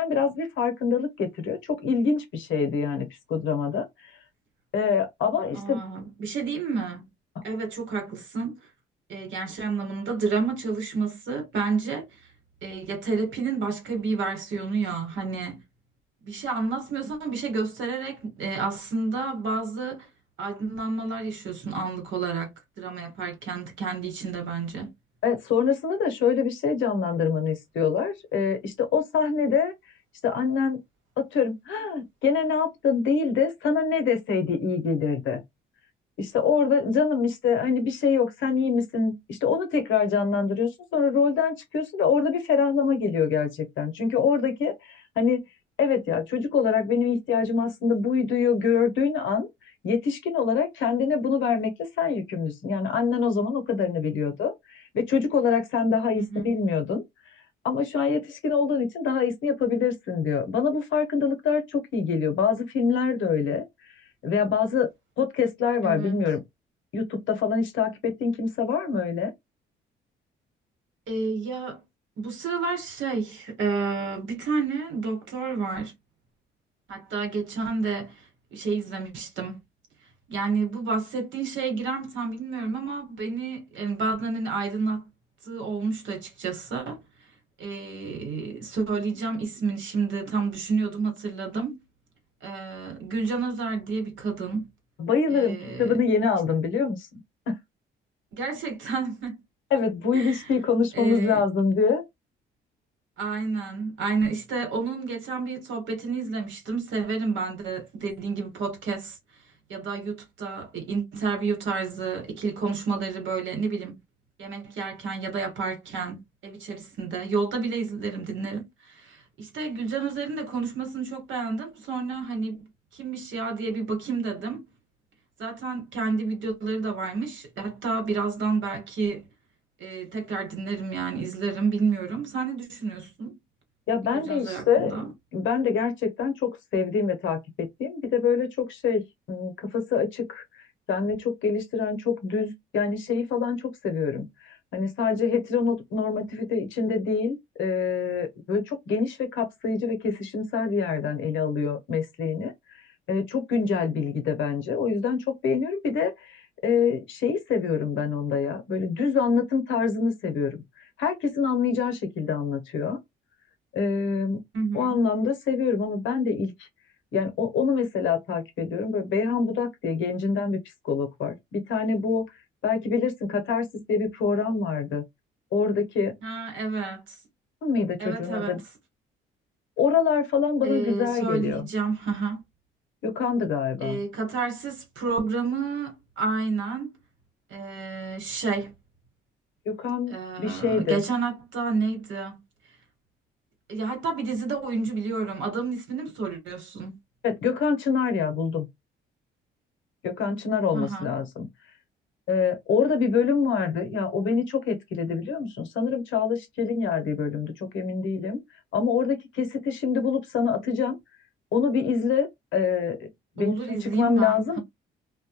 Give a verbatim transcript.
biraz bir farkındalık getiriyor. Çok ilginç bir şeydi yani psikodramada. Eee, ama işte Aa, bir şey diyeyim mi? Evet, çok haklısın. Eee, gençler anlamında drama çalışması bence e, ya terapinin başka bir versiyonu ya. Hani bir şey anlatmıyorsan ama bir şey göstererek e, aslında bazı aydınlanmalar yaşıyorsun anlık olarak drama yaparken kendi içinde bence. Evet, sonrasında da şöyle bir şey canlandırmanı istiyorlar. Ee, işte o sahnede işte annen atıyorum ha, gene ne yaptın değil de sana ne deseydi iyi gelirdi. İşte orada canım işte hani bir şey yok sen iyi misin? İşte onu tekrar canlandırıyorsun sonra rolden çıkıyorsun ve orada bir ferahlama geliyor gerçekten. Çünkü oradaki hani evet ya çocuk olarak benim ihtiyacım aslında buyduyu gördüğün an yetişkin olarak kendine bunu vermekle sen yükümlüsün. Yani annen o zaman o kadarını biliyordu ve çocuk olarak sen daha Hı iyisini hı. bilmiyordun. Ama şu an yetişkin olduğun için daha iyisini yapabilirsin diyor. Bana bu farkındalıklar çok iyi geliyor. Bazı filmler de öyle veya bazı podcastler var Evet. bilmiyorum. YouTube'da falan hiç takip ettiğin kimse var mı öyle? E, ya bu sıralar şey e, bir tane doktor var. Hatta geçen de şey izlemiştim. Yani bu bahsettiğin şeye girer mi tam bilmiyorum ama beni yani bazen hani aydınlattığı olmuştu açıkçası. Ee, söyleyeceğim ismini şimdi tam düşünüyordum hatırladım. Ee, Gülcan Özer diye bir kadın. Bayılırım. Kitabını Ee, yeni aldım biliyor musun? gerçekten mi? Evet, bu ilişkiyi konuşmamız Ee, lazım diye. aynen, aynen işte onun geçen bir sohbetini izlemiştim. Severim ben de dediğin gibi podcast ya da YouTube'da e, interview tarzı ikili konuşmaları böyle ne bileyim yemek yerken ya da yaparken ev içerisinde yolda bile izlerim dinlerim. İşte Gülcan Özer'in de konuşmasını çok beğendim. Sonra hani kimmiş ya diye bir bakayım dedim. Zaten kendi videoları da varmış. Hatta birazdan belki e, tekrar dinlerim yani izlerim bilmiyorum. Sen ne düşünüyorsun Ya ben de Gülcan Özer işte hakkında? ben de gerçekten çok sevdiğim ve takip ettiğim bir de böyle çok şey ım, kafası açık kendini çok geliştiren çok düz yani şeyi falan çok seviyorum. Hani sadece heteronormativite içinde değil e, böyle çok geniş ve kapsayıcı ve kesişimsel bir yerden ele alıyor mesleğini. E, çok güncel bilgi de bence. O yüzden çok beğeniyorum. Bir de e, şeyi seviyorum ben onda ya. Böyle düz anlatım tarzını seviyorum. Herkesin anlayacağı şekilde anlatıyor. Ee, Hı O hı. anlamda seviyorum ama ben de ilk yani o- onu mesela takip ediyorum. Böyle Beyhan Budak diye gencinden bir psikolog var. Bir tane bu belki bilirsin Katarsis diye bir program vardı. Oradaki Ha evet. mıydı Evet çocuğun adı? evet. Oralar falan bana Ee, güzel geliyor. söyleyeceğim. Haha. Gökhan'dı galiba. Ee, Katarsis programı aynen ee, şey Gökhan bir ee, şeydi. geçen hatta neydi? Ya hatta bir dizide oyuncu biliyorum. Adamın ismini mi soruyorsun? Evet Gökhan Çınar ya buldum. Gökhan Çınar olması Haha. lazım. Ee, orada bir bölüm vardı. Ya o beni çok etkiledi biliyor musun? Sanırım Çağla Şikel'in geldiği bölümdü. Çok emin değilim. Ama oradaki kesiti şimdi bulup sana atacağım. Onu bir izle. Ee, benim Olur şimdi izleyeyim çıkmam ben. lazım.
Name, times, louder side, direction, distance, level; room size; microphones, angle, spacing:
voice 1, 0.0-3.9 4.7-5.8 25.2-29.7 30.2-30.8 31.2-35.4 36.2-45.4 45.8-49.5 49.8-57.0 57.6-63.6 64.2-64.9 65.2-66.4 66.9-69.3 95.0-97.1 97.5-97.6 99.7-102.1 133.9-139.0 139.3-140.4 140.9-152.5 153.1-160.6 161.0-163.0 163.7-164.4 164.7-166.5 167.1-170.6 170.8-172.2 172.6-175.0 175.5-176.1 177.6-178.6 179.8-181.7 183.0-184.0 189.7-191.0 197.2-198.7 200.0-201.5 202.3-208.4 208.7-211.0 211.5-213.1 213.4-214.6, left 6 dB, 75° left, 0.8 m, -25 dB
voice 2, 5.5-7.1 7.4-8.6 9.1-12.1 12.6-15.6 16.2-20.1 20.4-24.9 56.2-56.5 65.8-66.2 71.1-71.8 72.2-75.9 76.9-79.6 80.3-85.1 85.4-87.0 87.6-91.8 92.4-94.7 95.3-96.0 98.3-99.4 100.1-100.5 100.9-101.4 103.2-109.2 109.7-114.0 114.4-122.7 122.9-124.6 125.4-129.2 129.8-133.3 134.1-135.1 164.5-165.0 176.2-177.2 178.0-178.6 180.6-182.4 183.8-187.0 187.5-188.7 190.1-192.4 193.7-196.9 200.7-201.1 213.4-214.6, right 4 dB, 75° right, 1.2 m, -30 dB
2.2 x 2.1 x 2.8 m
cardioid pair, 90°, 20 cm